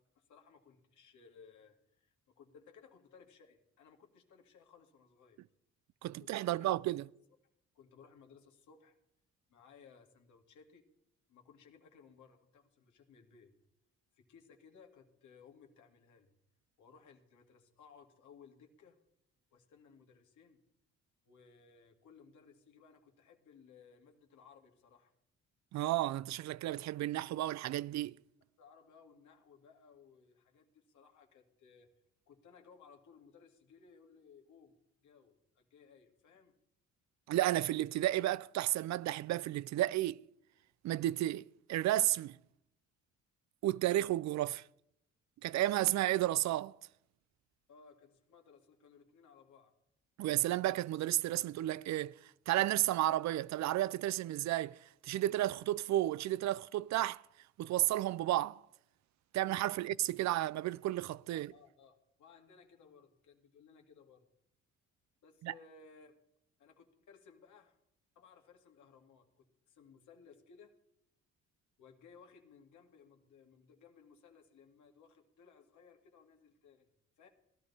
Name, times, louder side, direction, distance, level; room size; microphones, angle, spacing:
voice 1, 0.0-5.4 6.2-7.0 7.7-8.9 9.5-10.8 11.3-13.5 14.2-16.3 16.8-19.0 19.5-20.6 21.3-25.1 28.6-31.9 32.3-34.8 35.0-36.5 47.7-49.7 59.8-59.9 61.3-64.3 65.2-66.1 66.6-67.8 68.2-70.7 71.8-76.9 77.2-77.3, left 6 dB, 75° left, 2.1 m, -61 dB
voice 2, 6.0-7.1 25.7-28.2 37.3-40.2 40.8-42.4 43.6-44.6 45.4-46.7 50.2-57.2 57.6-58.6 59.3-61.5 65.4-65.5, right 14 dB, 65° right, 0.4 m, -32 dB
16.0 x 12.5 x 4.1 m
cardioid pair, 90°, 30 cm